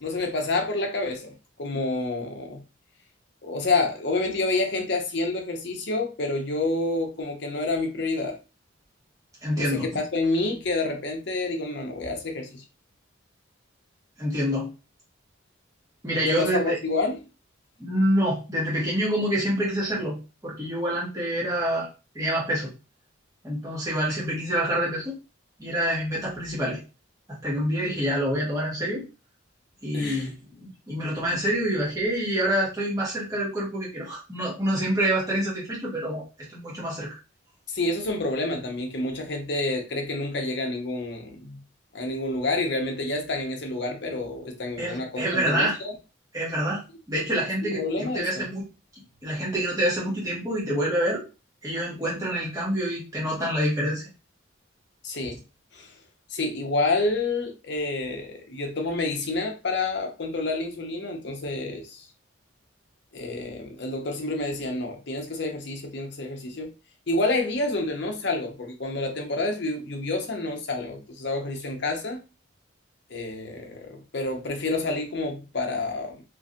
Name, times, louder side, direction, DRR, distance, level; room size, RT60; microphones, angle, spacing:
voice 1, 0.0-2.6 3.4-8.4 9.5-12.6 16.2-17.2 29.9-30.3 37.7-41.6 41.9-45.9 47.6-48.4 55.0-55.4 55.7-55.9 56.3-62.1 63.1-66.7 67.1-72.2 73.1-76.2, left 2 dB, 55° left, 3 dB, 0.7 m, -28 dB
voice 2, 9.4-9.9 14.2-14.7 16.0-16.8 17.8-20.2 20.4-21.9 22.1-22.7 23.4-25.2 25.6-26.8 27.3-29.0 29.8-37.2 44.8-45.8 46.3-46.8 47.1-48.6 49.2-51.2 51.6-54.1, equal, 15° right, -5 dB, 1.3 m, -27 dB
3.0 x 2.5 x 2.5 m, 0.30 s
head